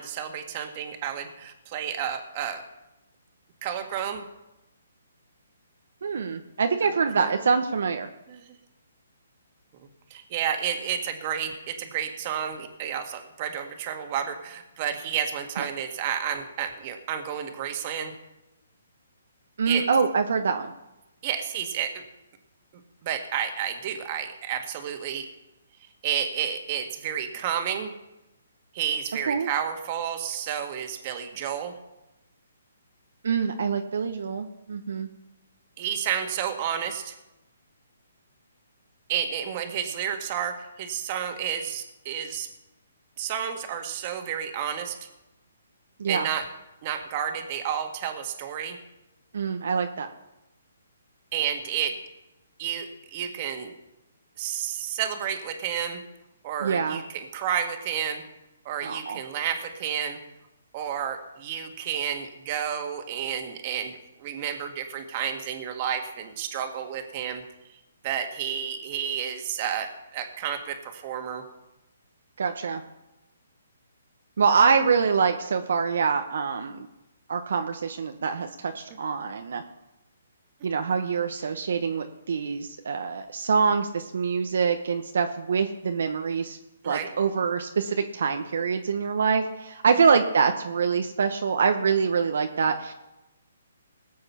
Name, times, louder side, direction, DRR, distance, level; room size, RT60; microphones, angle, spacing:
voice 1, 0.0-2.6 3.6-4.2 6.8-7.4 8.3-8.5 10.1-18.1 19.7-19.9 21.2-22.0 23.0-25.3 26.0-27.9 28.7-31.7 35.8-37.1 39.1-42.5 43.2-45.0 46.1-46.4 46.8-48.8 51.3-52.0 52.6-53.7 54.4-56.0 56.4-58.2 58.7-60.2 60.7-67.4 68.0-71.4 86.8-87.1, right 9 dB, 35° right, 6 dB, 1.8 m, -31 dB
voice 2, 6.0-8.1 15.6-15.7 19.6-20.7 29.3-29.5 33.2-35.1 46.0-46.3 49.3-50.1 56.6-57.0 58.8-59.2 72.4-72.8 74.4-76.9 77.3-79.6 80.6-86.6 86.8-92.9, right 5 dB, 65° right, 6 dB, 1.0 m, -25 dB
19.5 x 7.7 x 5.8 m, 0.98 s
hypercardioid pair, 145°, 0 cm